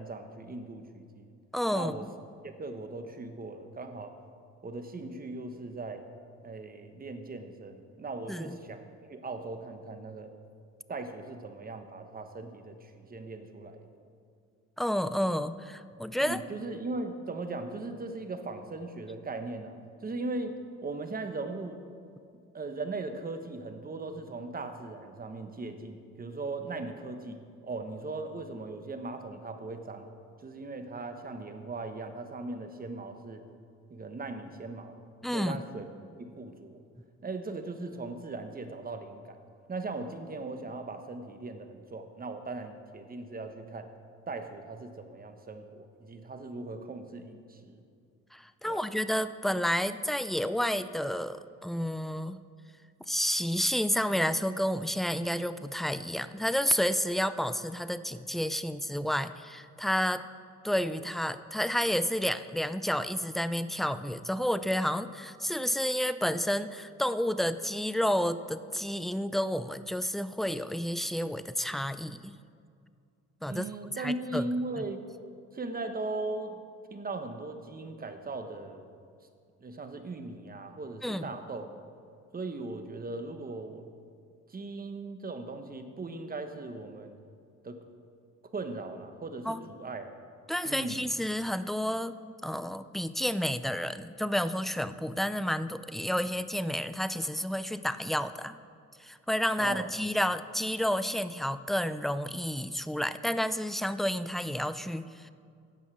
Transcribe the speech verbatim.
上去印度取经。嗯，我世界各国都去过了，刚好我的兴趣又是在诶练健身，那我是想去澳洲看看那个袋鼠是怎么样把它身体的曲线练出来的。嗯嗯，我觉得，嗯，就是因为怎么讲，就是这是一个仿生学的概念啊，就是因为我们现在人物，呃，人类的科技很多都是从大自然上面借鉴，比如说纳米科技，哦，你说为什么有些马桶它不会脏，就是因为它像莲花一样，它上面的纤毛是一个纳米纤毛，所以它嗯水不会附着，那这个就是从自然界找到灵感。那像我今天我想要把身体练得很壮，那我当然铁定是要去看袋鼠它是怎么样生活，以及它是如何控制饮食。但对啊，我觉得本来在野外的，嗯，习性上面来说，跟我们现在应该就不太一样。它就随时要保持它的警戒性之外，它对于它，它它也是两两脚一直在那边跳跃。之后我觉得好像是不是因为本身动物的肌肉的基因跟我们就是会有一些些微的差异，啊，这是我嗯，猜但是测的。因为现在都听到很多基因改造的，像是玉米啊，或者是大嗯豆，所以我觉得如果基因这种东西不应该是我们的困扰啦，或者是哦，阻碍啦。对，所以其嗯，实很多呃比健美的人，就没有说全部，但是蛮多也有一些健美人，他其实是会去打药的啊，会让他的肌肉哦，肌肉线条更容易出来，但但是相对应他也要去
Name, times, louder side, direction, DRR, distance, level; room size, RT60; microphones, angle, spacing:
voice 1, 0.0-1.4 1.7-2.0 2.4-4.2 4.6-6.1 6.4-10.3 10.9-13.9 16.2-19.7 20.0-20.5 20.8-21.8 22.5-30.1 30.4-33.4 33.9-35.0 35.3-35.9 36.2-36.8 37.2-39.4 39.7-43.9 44.3-47.8 48.6-48.8 73.5-75.1 75.5-76.6 76.9-78.9 79.6-81.7 82.3-83.9 84.5-87.2 87.6-87.8 88.5-90.1 90.6-91.0 99.6-99.9, right 3 dB, 30° right, 7 dB, 1.1 m, -38 dB
voice 2, 1.5-2.1 8.3-8.6 14.8-16.4 35.2-35.6 48.3-52.4 53.1-60.2 60.6-72.4 73.4-73.6 74.0-74.4 81.0-81.3 89.4-89.6 90.5-92.1 92.4-98.6 99.0-105.3, equal, ahead, 12 dB, 0.3 m, -30 dB
16.5 x 5.5 x 6.2 m, 2.3 s
cardioid pair, 90°, 30 cm